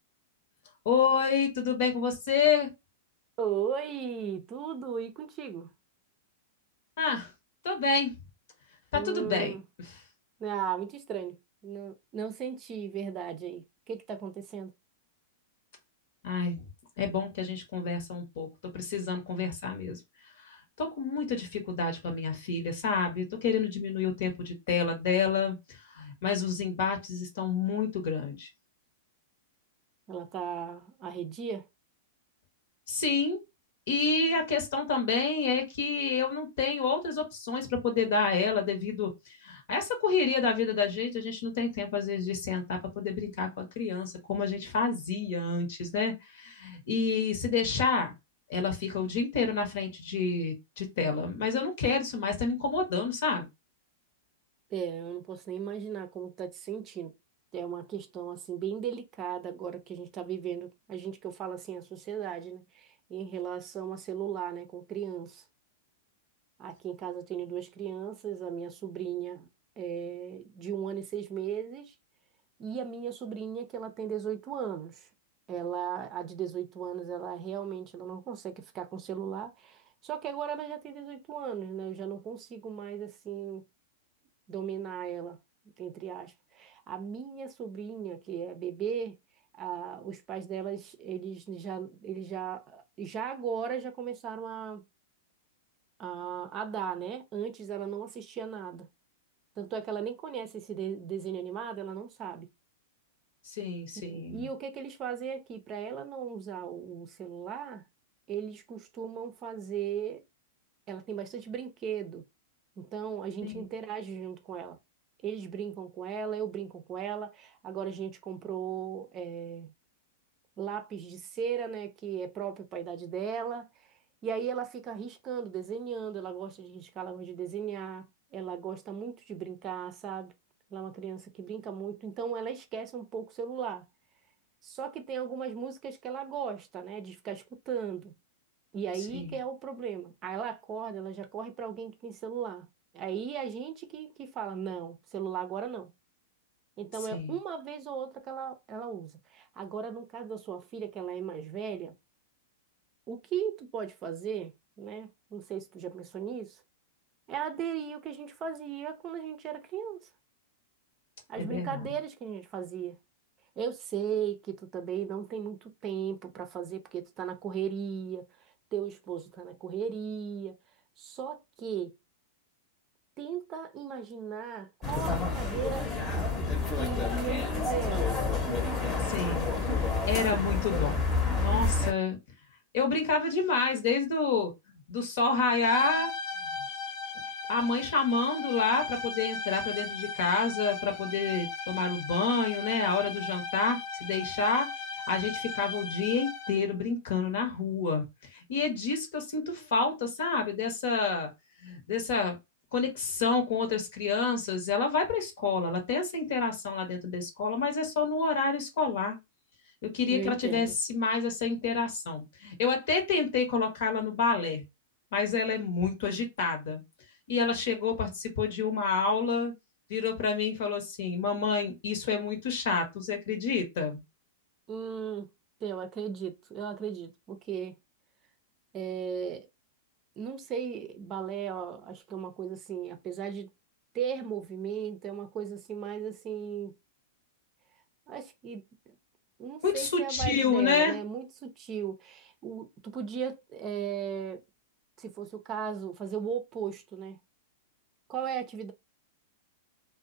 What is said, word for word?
Oi, tudo bem com você? Oi, tudo e contigo? Ah, tô bem. Tá tudo bem. Hum, ah, muito estranho. Não, não senti verdade aí. O que que tá acontecendo? Ai, é bom que a gente conversa um pouco. Tô precisando conversar mesmo. Tô com muita dificuldade com a minha filha, sabe? Tô querendo diminuir o tempo de tela dela, mas os embates estão muito grandes. Ela tá arredia? Sim, e a questão também é que eu não tenho outras opções para poder dar a ela devido a essa correria da vida da gente, a gente não tem tempo às vezes de sentar para poder brincar com a criança, como a gente fazia antes, né? E se deixar, ela fica o dia inteiro na frente de, de tela. Mas eu não quero isso mais, tá me incomodando, sabe? É, eu não posso nem imaginar como tá te sentindo. É uma questão assim bem delicada agora que a gente tá vivendo. A gente que eu falo assim, a sociedade, né? Em relação a celular, né, com criança. Aqui em casa eu tenho duas crianças, a minha sobrinha é de um ano e seis meses e a minha sobrinha que ela tem dezoito anos. Ela, a de dezoito anos, ela realmente ela não consegue ficar com o celular. Só que agora ela já tem dezoito anos, né? Eu já não consigo mais assim dominar ela, entre aspas. A minha sobrinha, que é bebê, ah, os pais delas, eles já, eles já, já agora já começaram a a, a dar, né? Antes ela não assistia nada. Tanto é que ela nem conhece esse de- desenho animado, ela não sabe. Sim, E sim. o que que eles fazem aqui? Para ela não usar o o celular, eles costumam fazer. Ela tem bastante brinquedo, então a gente Sim. interage junto com ela. Eles brincam com ela, eu brinco com ela. Agora a gente comprou é, lápis de cera, né? Que é próprio para a idade dela. E aí ela fica riscando, desenhando, ela gosta de riscar, ela gosta de desenhar, ela gosta muito de brincar, sabe? Ela é uma criança que brinca muito, então ela esquece um pouco o celular. Só que tem algumas músicas que ela gosta, né, de ficar escutando. E aí que é Sim. o problema. Aí ela acorda, ela já corre para alguém que tem celular. Aí a gente que, que fala, não, celular agora não. Então é Sim. uma vez ou outra que ela, ela usa. Agora, no caso da sua filha, que ela é mais velha, o que tu pode fazer, né? Não sei se tu já pensou nisso, é aderir ao que a gente fazia quando a gente era criança. As É verdade. brincadeiras que a gente fazia. Eu sei que tu também não tem muito tempo para fazer, porque tu tá na correria, teu esposo tá na correria. Só que tenta imaginar qual a brincadeira que iria bem para ela. Sim. Era muito bom. Nossa, eu brincava demais, desde o do sol raiar, a mãe chamando lá para poder entrar para dentro de casa, para poder tomar o banho, né? A hora do jantar, se deixar, a gente ficava o dia inteiro brincando na rua. E é disso que eu sinto falta, sabe? Dessa, dessa conexão com outras crianças. Ela vai para a escola, ela tem essa interação lá dentro da escola, mas é só no horário escolar. Eu queria Eu que ela entendo. tivesse mais essa interação. Eu até tentei colocá-la no balé, mas ela é muito agitada. E ela chegou, participou de uma aula, virou para mim e falou assim: Mamãe, isso é muito chato, você acredita? Hum, eu acredito, eu acredito, porque é, não sei, balé, ó, acho que é uma coisa assim, apesar de ter movimento, é uma coisa assim, mais assim, acho que, não Muito sei se é a vibe sutil, dela, né? né? Muito sutil. O, tu podia, é, se fosse o caso, fazer o oposto, né? Qual é a atividade?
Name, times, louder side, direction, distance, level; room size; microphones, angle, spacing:
voice 1, 0.8-2.7 7.0-7.3 7.6-8.2 8.9-9.5 16.2-16.6 17.0-18.5 18.7-20.0 20.4-28.5 32.9-33.4 33.9-48.1 48.5-53.5 103.4-104.5 113.4-113.6 139.1-139.4 147.1-147.3 161.4-161.9 179.0-181.0 181.4-182.2 182.7-184.5 184.9-186.1 186.4-186.6 187.5-194.7 195.1-201.3 201.6-202.3 202.7-209.2 209.8-214.6 215.1-216.8 217.3-219.5 219.9-224.0 239.6-241.0, left 5 dB, 65° left, 0.9 m, -29 dB
voice 2, 3.4-5.7 8.9-9.6 10.4-11.4 11.6-14.7 30.1-31.6 54.7-57.1 57.5-65.4 66.6-69.5 69.8-71.9 72.6-75.1 75.5-83.6 84.5-85.4 85.8-89.1 89.6-94.8 96.0-98.9 99.6-102.5 104.1-107.8 108.3-110.2 110.9-112.2 112.8-114.8 115.2-119.7 120.6-123.7 124.2-128.1 128.3-130.3 130.7-133.8 134.6-138.1 138.7-142.7 142.9-145.9 146.8-151.9 153.1-154.5 154.8-156.6 157.3-160.1 161.3-163.0 163.6-170.6 171.0-171.9 173.2-175.9 176.8-178.1 210.1-210.8 224.7-225.3 225.6-227.7 228.7-229.5 230.2-233.5 233.9-236.7 238.1-238.9 239.4-244.4 245.0-247.2 248.1-248.7, right 8 dB, 35° right, 0.5 m, -37 dB
sound 1, 174.8-181.9, left 4 dB, 25° left, 0.8 m, -29 dB
sound 2, 185.6-196.7, left 4 dB, 50° left, 0.5 m, -37 dB
2.5 x 2.1 x 2.5 m
hypercardioid pair, 110°, 0 cm